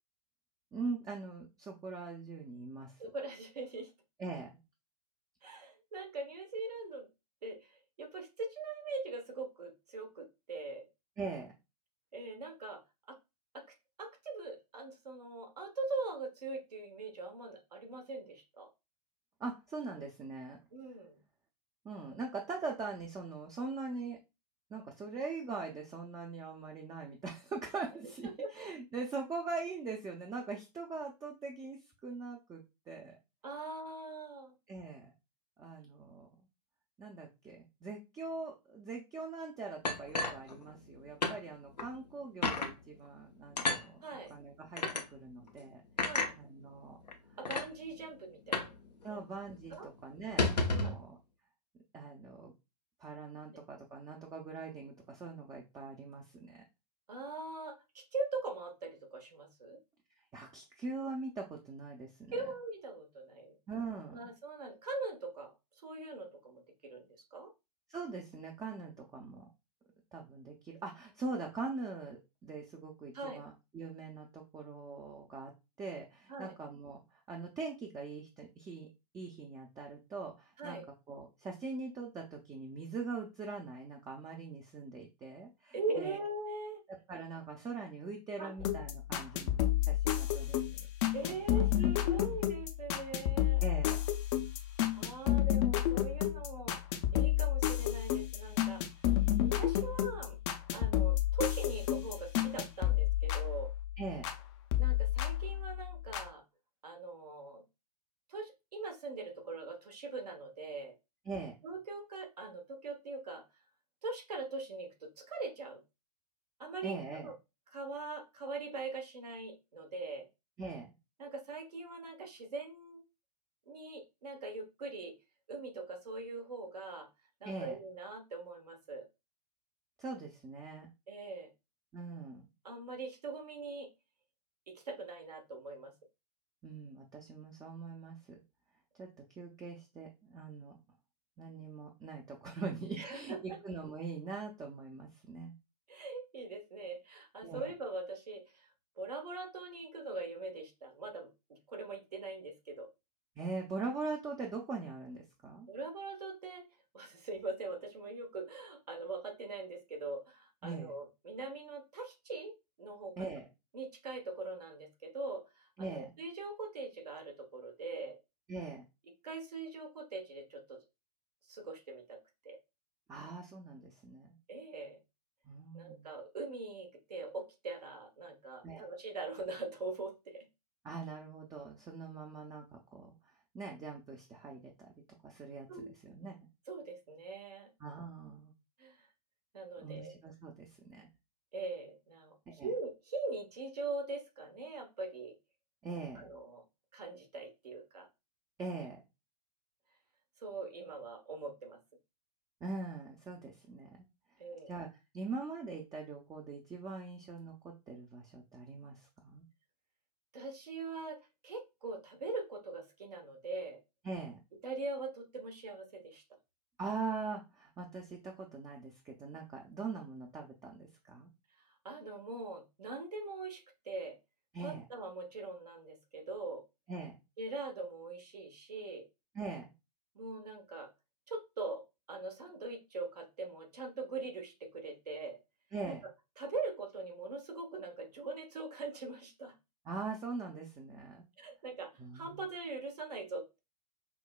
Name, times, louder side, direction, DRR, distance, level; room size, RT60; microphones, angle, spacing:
voice 1, 0.7-3.0 4.2-4.6 11.2-11.5 19.4-20.6 21.8-24.2 24.7-33.2 34.7-35.1 35.6-36.3 37.0-44.0 44.3-45.8 46.4-47.0 49.0-51.2 51.9-52.5 53.0-56.6 60.3-62.3 63.7-64.2 67.9-69.5 70.1-75.5 75.8-77.0 77.3-78.9 79.1-80.8 81.1-86.2 87.1-90.9 91.5-92.4 93.6-94.0 104.0-104.3 111.3-111.6 116.8-117.3 120.6-120.9 127.4-127.8 130.0-130.9 131.9-132.5 136.6-138.4 139.0-140.8 141.4-145.5 147.4-147.7 153.4-155.7 160.6-160.9 163.2-163.5 165.8-166.1 168.5-168.8 173.1-174.4 175.4-176.1 178.6-178.8 180.8-184.9 185.2-186.5 187.8-188.5 189.8-191.1 192.5-192.7 195.8-196.3 198.6-199.0 202.6-204.1 204.7-204.9 205.1-209.5 214.0-214.4 216.8-221.3 224.5-224.8 226.9-227.2 229.3-229.7 235.7-236.0 239.9-241.2 242.0-242.4, right 4 dB, 15° right, 1 dB, 0.5 m, -42 dB
voice 2, 3.0-3.9 5.4-7.1 7.4-10.9 12.1-12.8 13.1-13.2 13.5-18.7 20.7-21.2 28.2-28.5 33.4-34.5 44.0-44.3 46.0-46.3 47.4-48.7 49.1-49.2 49.7-49.9 50.7-51.0 53.5-53.6 57.1-59.8 62.3-63.6 64.1-65.5 65.8-67.5 73.1-73.4 76.3-76.5 80.6-80.9 85.7-86.8 88.4-88.7 91.1-93.6 95.0-96.8 97.1-98.8 99.4-100.4 100.7-103.7 104.8-106.4 106.8-107.6 108.3-110.9 111.6-113.4 114.0-115.8 116.6-117.3 117.7-120.3 121.2-123.0 123.7-125.1 125.5-127.1 127.4-129.1 131.1-131.5 132.6-133.9 134.7-135.9 143.0-143.6 145.9-148.7 149.0-152.9 155.7-156.7 156.9-162.5 162.8-163.3 163.7-168.2 169.2-170.8 171.5-172.6 174.5-175.0 175.7-180.4 185.7-185.9 186.7-187.7 188.8-189.1 189.5-190.2 191.5-192.4 192.6-195.3 196.2-196.6 196.9-198.1 200.4-201.8 204.4-204.7 210.3-213.8 214.6-216.2 221.8-224.2 224.6-226.6 227.4-229.1 230.1-230.9 231.3-235.4 235.8-236.1 236.4-239.5 241.4-243.6, right 3 dB, 75° right, 5 dB, 1.0 m, -42 dB
sound 1, 39.9-40.9 41.2-41.4 41.8-41.9 42.4-42.7 43.6-43.8 44.8-45.0 46.0-46.3 47.1-47.2 47.5-47.7 48.5-48.8 49.0-49.1 49.5-49.7 50.2-51.0, left 3 dB, 85° left, 0.7 m, -31 dB
sound 2, 88.6-104.4 104.7-106.3, left 13 dB, 45° left, 0.5 m, -31 dB
5.8 x 2.1 x 2.2 m, 0.25 s
figure-of-eight pair, 105°, 21 cm